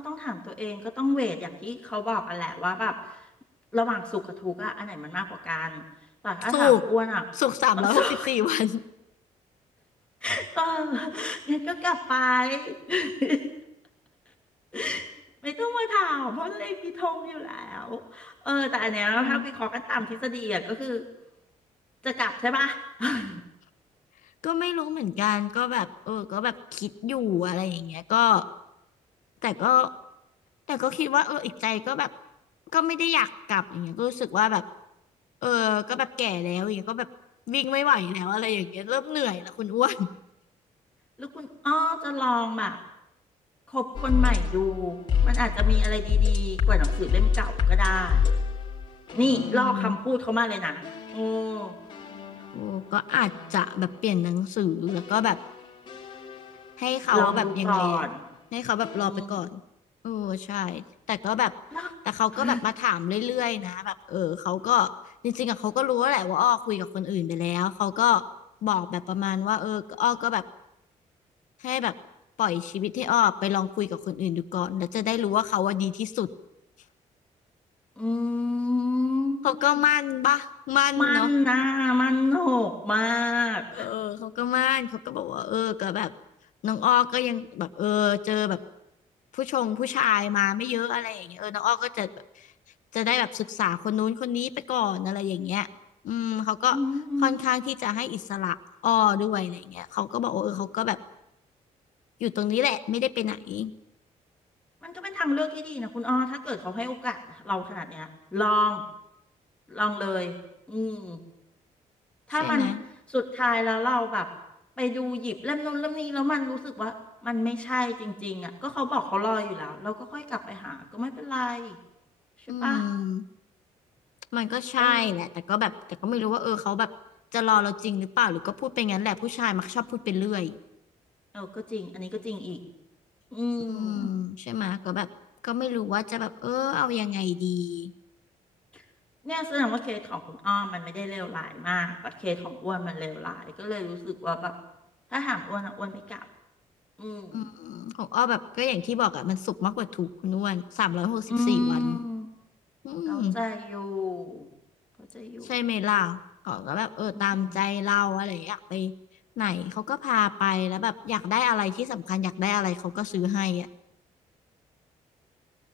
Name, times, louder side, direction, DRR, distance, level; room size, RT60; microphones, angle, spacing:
voice 1, 0.0-3.2 3.7-5.8 6.2-7.2 7.9-8.3 10.2-13.4 14.7-15.1 15.4-21.0 22.0-23.4 41.2-42.8 43.7-48.2 49.1-50.8 51.1-51.8 57.1-58.2 59.0-59.3 61.7-61.9 62.4-62.6 78.0-79.6 81.0-83.9 96.7-97.4 104.8-108.8 109.7-110.3 110.7-111.2 112.3-112.7 113.1-114.3 114.8-116.9 117.2-121.8 122.6-122.8 124.8-125.1 131.3-132.6 133.3-134.1 138.7-138.8 139.2-144.5 145.1-146.2 147.0-147.5 151.3-152.3 153.1-154.5 155.1-155.5 157.1-157.6, left 2 dB, 10° left, 1 dB, 2.9 m, -28 dB
voice 2, 6.5-6.8 7.4-8.8 19.1-19.5 24.4-28.4 29.4-29.9 30.7-32.1 32.7-34.6 35.4-37.0 37.5-40.1 49.2-50.0 52.5-55.4 56.8-58.1 58.5-59.6 60.0-61.5 62.0-64.9 65.2-68.2 68.6-70.4 71.6-71.9 72.4-76.3 79.4-81.3 83.8-86.1 86.6-88.6 89.3-92.1 92.9-95.7 96.0-96.8 97.2-98.6 98.8-101.0 102.2-103.7 112.4-112.8 122.5-123.2 124.3-125.7 126.0-126.9 127.3-130.6 133.7-135.1 135.4-137.9 147.3-152.0 152.8-153.3 155.4-156.2 156.4-158.9 159.4-163.7, left 11 dB, 75° left, 13 dB, 1.2 m, -26 dB
sound 1, 43.9-50.0 50.8-54.1 54.9-58.0 58.8-59.0, left 6 dB, 40° left, 3.7 m, -27 dB
21.5 x 18.5 x 9.2 m, 0.84 s
cardioid pair, 160°, 13 cm